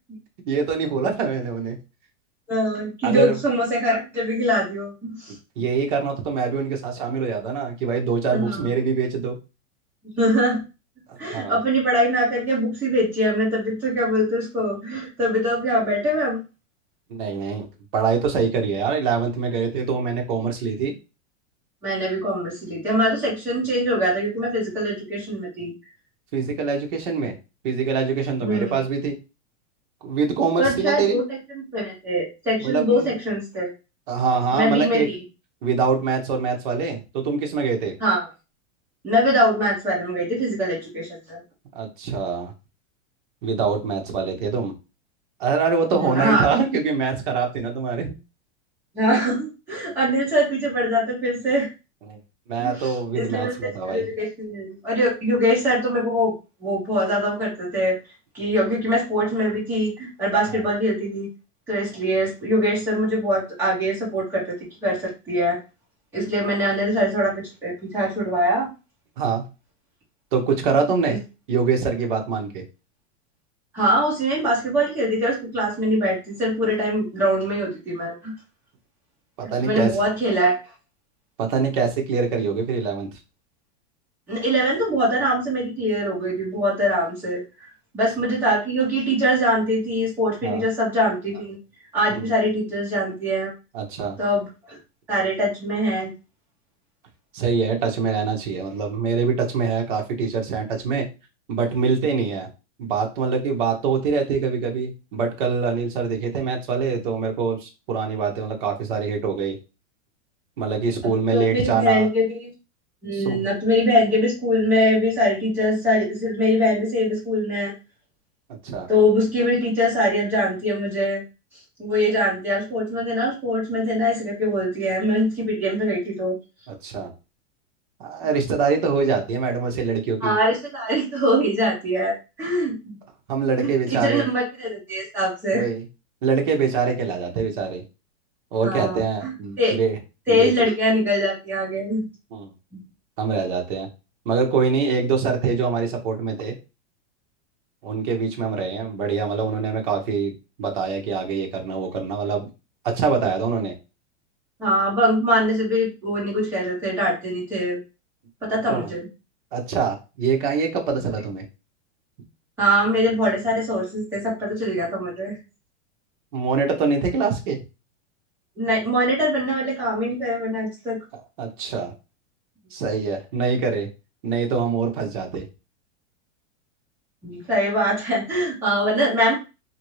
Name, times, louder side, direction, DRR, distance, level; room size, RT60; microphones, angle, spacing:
voice 1, 0.5-1.8 3.0-3.3 5.6-9.4 11.1-11.5 17.1-17.7 17.9-20.9 26.3-27.3 27.6-29.1 30.0-31.2 32.6-33.1 34.1-35.1 35.6-37.9 41.7-42.5 43.4-44.7 45.4-48.2 52.1-52.2 52.5-54.0 60.5-60.6 69.2-69.5 70.3-71.2 71.5-72.6 79.4-79.9 81.4-83.1 90.4-90.6 92.1-92.3 93.7-94.2 97.3-101.1 101.5-102.5 102.8-109.6 110.6-112.1 113.1-113.4 118.6-118.9 126.7-127.1 128.0-130.3 133.3-134.3 135.5-135.8 136.2-137.8 138.5-140.0 140.3-140.5 142.3-142.5 143.2-143.9 144.3-146.6 147.8-150.3 150.6-152.5 152.8-153.7 158.7-158.9 159.5-161.4 166.3-167.6 171.1-171.9 172.7-173.9 174.2-175.4, right 5 dB, 40° right, 2 dB, 0.8 m, -24 dB
voice 2, 2.5-5.3 8.3-8.7 10.0-10.6 11.2-16.4 21.8-25.7 28.4-28.8 30.6-31.2 31.5-33.7 34.5-35.2 38.0-38.3 39.0-41.4 45.9-46.4 48.9-51.7 52.6-53.6 53.8-56.3 56.6-58.0 58.3-61.3 61.7-64.6 64.8-65.6 66.1-68.7 71.1-71.2 73.7-78.3 79.4-80.5 84.3-87.4 87.9-91.6 91.9-93.5 94.2-94.8 95.1-96.1 111.0-112.5 113.0-117.7 118.9-121.2 121.8-126.4 130.2-133.0 133.6-135.7 138.6-139.7 140.3-142.0 142.7-142.8 154.6-157.8 158.4-159.1 162.6-165.4 168.6-171.0 177.2-179.3, equal, 5° right, -6 dB, 0.8 m, -23 dB
2.7 x 2.6 x 3.0 m, 0.29 s
supercardioid pair, 170°, 37 cm